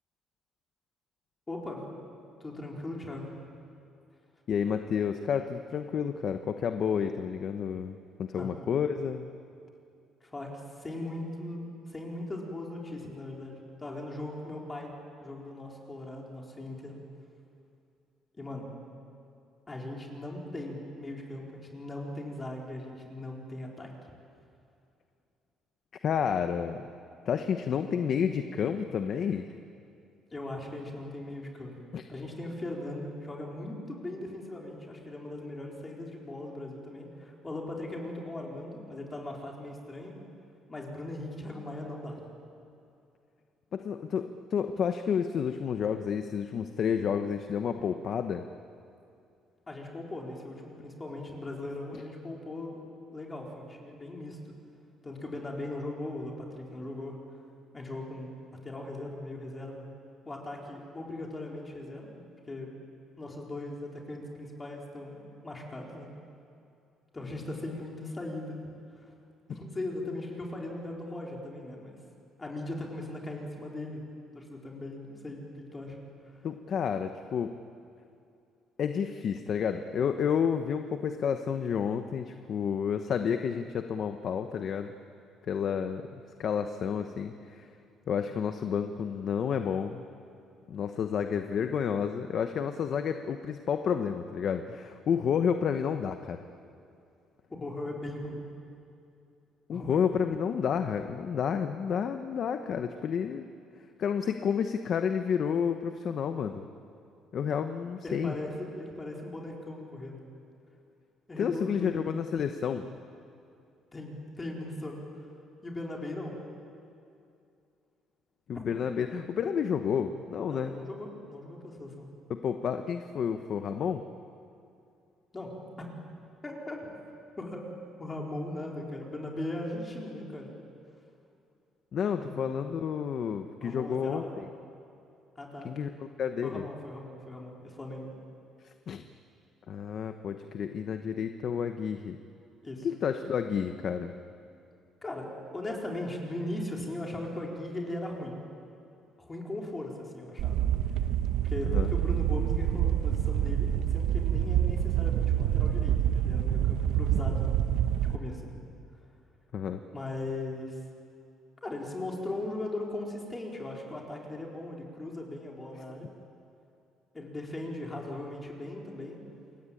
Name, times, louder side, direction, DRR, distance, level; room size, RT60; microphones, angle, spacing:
voice 1, 1.5-1.8 2.4-3.4 8.3-8.5 10.2-14.9 15.2-16.9 18.4-18.7 19.7-23.9 30.3-31.8 32.1-40.1 40.7-42.2 49.7-52.8 53.1-54.5 55.0-57.2 57.7-58.3 58.6-59.9 60.2-62.2 62.5-62.7 63.2-66.1 67.1-68.7 69.0-69.1 69.5-72.0 72.4-74.0 74.3-76.0 76.3-76.4 97.5-98.4 99.7-100.1 100.3-100.4 108.0-110.3 111.3-112.0 113.9-115.3 115.6-116.3 118.5-118.6 120.5-122.1 125.3-125.9 126.4-126.8 127.4-127.7 128.0-130.6 132.2-132.3 133.6-134.4 135.4-135.7 136.4-138.1 142.6-142.9 145.0-145.3 145.5-148.4 149.2-150.5 151.4-157.7 158.1-158.6 159.9-160.8 161.6-166.1 167.1-169.2, left 1 dB, 15° left, -1 dB, 4.3 m, -39 dB
voice 2, 4.5-9.3 26.0-26.8 27.3-29.4 31.9-32.0 43.7-48.4 76.4-77.6 78.8-84.9 85.5-86.0 86.4-87.7 88.1-90.0 90.7-96.4 99.7-103.5 104.0-106.6 107.3-108.3 111.4-112.9 118.5-120.7 122.3-124.0 131.9-134.5 135.6-135.9 136.2-136.6 138.9-139.0 139.7-142.2 142.8-144.1 151.7-151.9 159.5-159.8, left 7 dB, 45° left, 7 dB, 1.0 m, -30 dB
sound 1, 150.4-158.2, right 10 dB, 75° right, 1.2 m, -27 dB
28.5 x 22.5 x 9.1 m, 2.5 s
cardioid pair, 155°, 0 cm